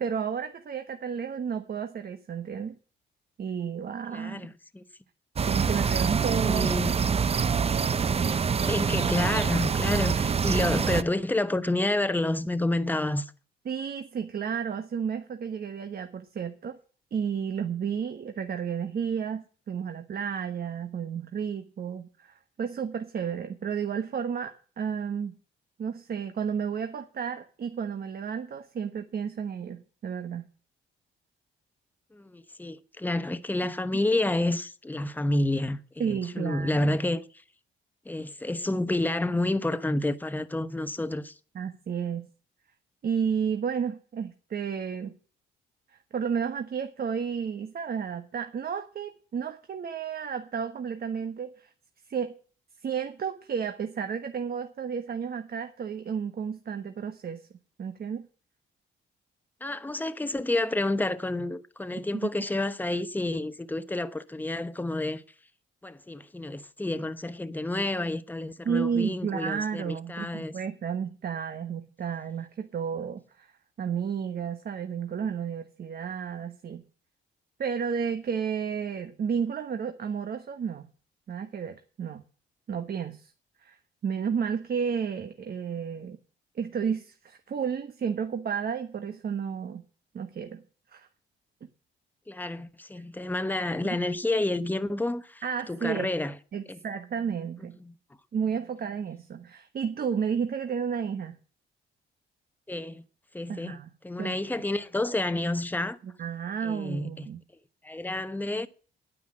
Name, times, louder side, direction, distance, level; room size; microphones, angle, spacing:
voice 1, 0.0-2.7 3.4-4.5 5.4-6.7 13.6-16.8 17.1-25.4 25.8-30.5 36.0-36.9 41.5-42.3 43.0-45.2 46.1-51.7 52.1-52.3 52.8-57.4 57.8-58.2 62.1-62.3 68.6-73.5 73.8-76.8 77.6-80.9 81.3-82.2 82.7-83.3 83.6-83.8 84.0-86.2 86.6-89.8 90.1-90.6 90.9-91.1 93.8-94.0 95.4-96.1 96.5-97.8 98.3-101.4 103.5-103.9 104.2-104.4 106.2-107.4, right 7 dB, 50° right, 1.3 m, -32 dB
voice 2, 4.1-4.8 6.4-6.9 8.4-13.3 32.1-37.3 38.0-41.3 59.6-65.2 65.8-70.5 92.3-96.4 96.7-96.8 97.8-97.9 102.7-103.0 103.3-103.8 104.0-106.0 106.6-107.3 107.8-108.7, left 2 dB, 10° left, 1.0 m, -29 dB
sound 1, 5.4-11.0, right 6 dB, 30° right, 0.6 m, -25 dB
9.5 x 9.5 x 7.6 m
cardioid pair, 90°, 20 cm